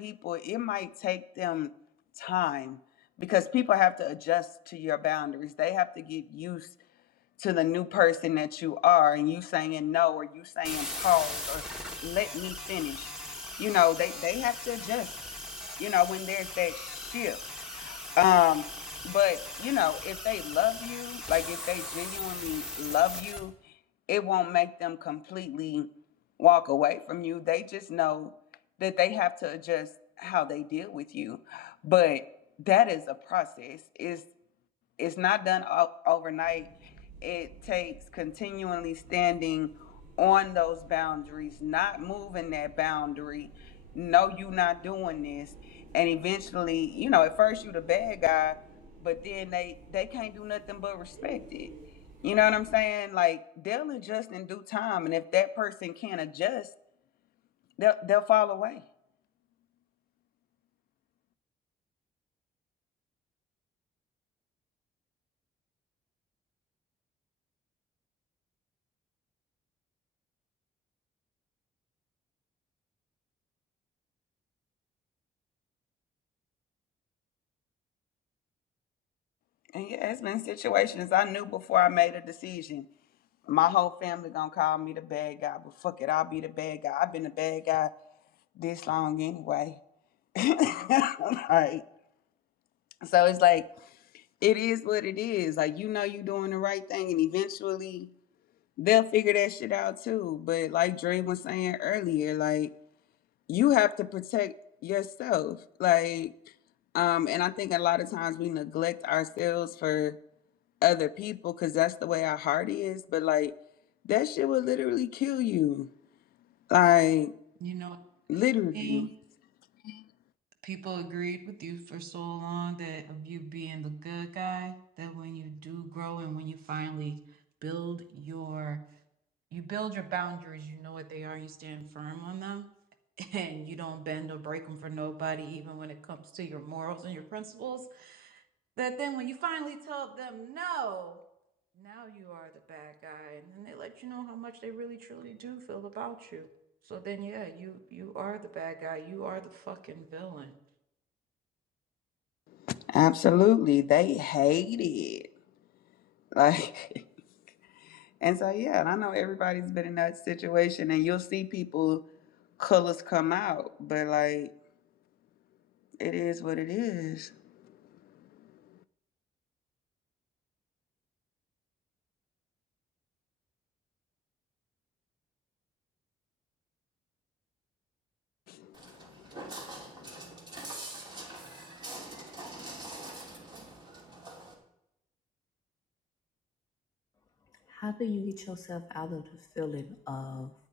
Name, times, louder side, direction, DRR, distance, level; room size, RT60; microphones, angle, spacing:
voice 1, 0.0-1.7 2.2-2.8 3.2-6.7 7.4-11.6 12.0-13.1 13.6-15.1 15.8-17.4 17.7-18.6 19.0-23.5 24.1-25.9 26.4-28.3 28.8-29.9 30.2-32.2 32.7-34.2 35.0-36.7 37.2-39.7 40.2-43.5 43.9-45.5 45.9-48.6 49.0-51.7 52.2-56.7 57.8-58.8 79.7-82.9 83.5-87.9 88.6-89.8 90.3-91.8 93.0-93.6 94.4-98.1 98.8-102.7 103.5-104.5 104.8-106.3 106.9-110.2 110.8-113.5 114.0-115.9 116.7-117.3 118.3-119.1 119.8-120.0 152.7-155.2 156.3-157.0 157.9-162.0 162.6-164.5 166.0-167.3 178.5-178.7, left 14 dB, 85° left, 16 dB, 0.5 m, -27 dB
sound 1, 10.6-23.4, left 1 dB, 5° right, 1.9 m, -39 dB
sound 2, 36.4-52.8, right 3 dB, 65° right, 4.2 m, -51 dB
voice 2, 117.6-118.0 118.3-118.4 118.7-119.1 120.6-128.8 129.5-132.7 133.2-138.4 138.8-141.2 141.8-146.5 146.8-150.6, right 7 dB, 90° right, 10 dB, 1.3 m, -38 dB
Walk footsteps, 178.7-184.5, right 1 dB, 30° right, 2.9 m, -44 dB
voice 3, 187.7-190.5, left 5 dB, 25° left, 4 dB, 0.7 m, -37 dB
9.2 x 9.2 x 9.6 m, 0.83 s
cardioid pair, 155°, 15 cm